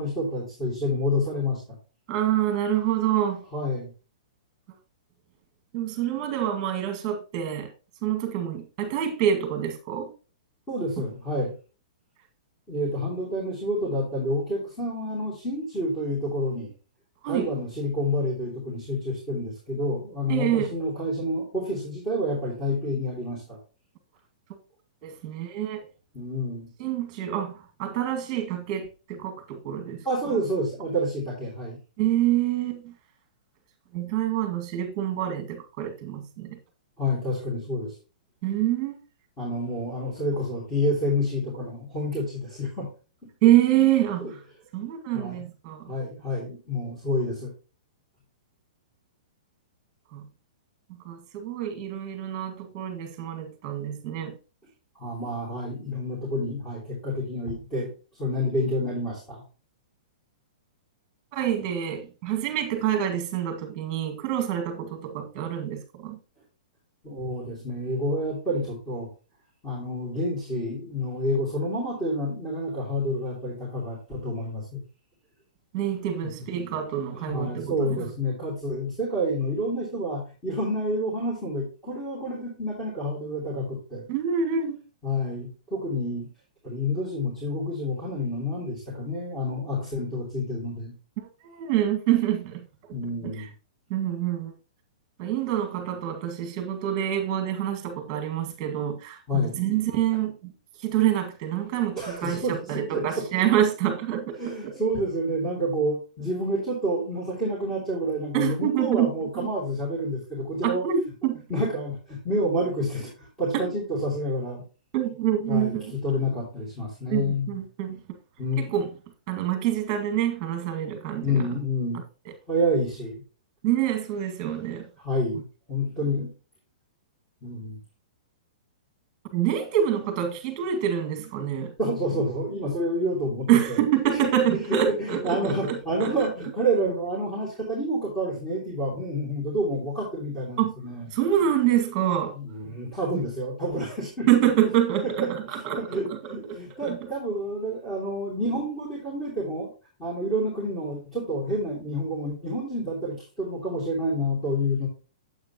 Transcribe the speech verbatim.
人たちと一緒に戻されました。ああ、なるほど。はい。でもそれまではまあいらっしゃって、その時も、あ、台北とかですか？そうです。はい。えーと、半導体の仕事だったんで、お客さんはあの新中というところに、はい、台湾のシリコンバレーというところに集中してるんですけど、あの、えー、私の会社のオフィス自体はやっぱり台北にありました。そうですね。うん、新中、あ、新しい竹って書くところですか？あ、そうです、そうです。新しい竹、はい。えー、確かに台湾のシリコンバレーって書かれてますね。はい、確かにそうです。うん。あの、もう、あの、それこそ ティーエスエムシー とかの本拠地ですよ。ええー、あ、そうなんですか。はい、はい、もうすごいです。なんか、すごいいろいろなところに住まれてたんですね。あ、まあ、はい、いろんなところに、はい、結果的には行って、それなりに勉強になりました。海外で、初めて海外で住んだ時に苦労されたこととかってあるんですか？そうですね、英語はやっぱりちょっと、あの、現地の英語そのままというのは、なかなかハードルがやっぱり高かったと思います。ネイティブスピーカーとの会話ってことですか？そうですね、かつ、世界のいろんな人がいろんな英語を話すので、これはこれでなかなかハードルが高くって、はい、特にやっぱりインド人も中国人もかなりの何でしたかね、あのアクセントがついてるので。インドの方と私仕事で英語で話したことありますけど、はい、全然聞き取れなくて何回も聞き返しちゃったりとかしちゃいました。そうですよね、なんかこう自分がちょっと情けなくなっちゃうぐらい、なんか向こうはもう構わず喋るんですけど、こちらをなんか目を丸くしてパチパチっとさせながら、はい、聞き取れなかったりしますね。うん、結構あの巻き舌でね話される感じがあって、うんうん、早いしね。そうですよね。はい、本当に、うん、ネイティブの方は聞き取れてるんですかね。そうそうそうそう、今それを言おうと思っててあのあの彼らのあの話し方にもかかわらずネイティブはうんうんどうも分かってるみたいなんですよね。そうなんですか。うん、多分ですよ、多分多分あの日本語で考えてもあのいろんな国のちょっと変な日本語も日本人だったら聞き取るのかもしれないなというの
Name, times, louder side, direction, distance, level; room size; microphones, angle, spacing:
voice 1, 0.0-1.8 3.5-3.9 10.7-11.5 12.7-16.7 17.3-23.6 26.1-26.7 30.0-31.8 37.0-37.9 39.4-42.9 44.2-44.3 45.1-45.4 45.9-47.5 54.9-57.9 58.2-59.4 67.0-69.1 69.6-74.8 76.4-76.5 77.1-84.1 85.0-86.3 86.6-90.9 92.9-93.5 99.3-99.5 102.0-103.5 104.3-110.8 111.5-114.6 115.5-117.6 118.4-118.7 121.2-122.0 122.5-123.2 125.0-126.3 127.4-127.8 131.8-133.8 134.2-141.1 142.3-144.3 145.0-149.7 150.0-154.9, equal, 10° left, 3.0 m, -29 dB
voice 2, 2.1-3.4 5.7-7.7 8.0-10.1 17.2-17.5 20.3-20.7 25.0-25.8 26.8-30.0 32.0-32.9 33.9-36.6 38.4-38.9 43.4-44.3 44.7-45.9 50.1-50.2 51.0-54.4 61.3-66.2 75.7-78.0 84.1-84.8 91.4-92.6 93.2-93.3 93.9-94.5 95.2-100.5 100.8-104.3 104.6-104.8 108.3-109.1 109.4-109.5 110.6-111.4 114.9-115.9 117.1-118.0 118.6-118.9 119.3-121.4 123.6-124.9 129.3-131.7 133.5-136.1 140.6-140.7 141.1-142.3 142.6-142.8 143.1-143.2 144.3-145.8 146.1-146.2 146.8-147.0, right 11 dB, 25° right, 1.9 m, -26 dB
8.6 x 7.6 x 3.0 m
hypercardioid pair, 160°, 4 cm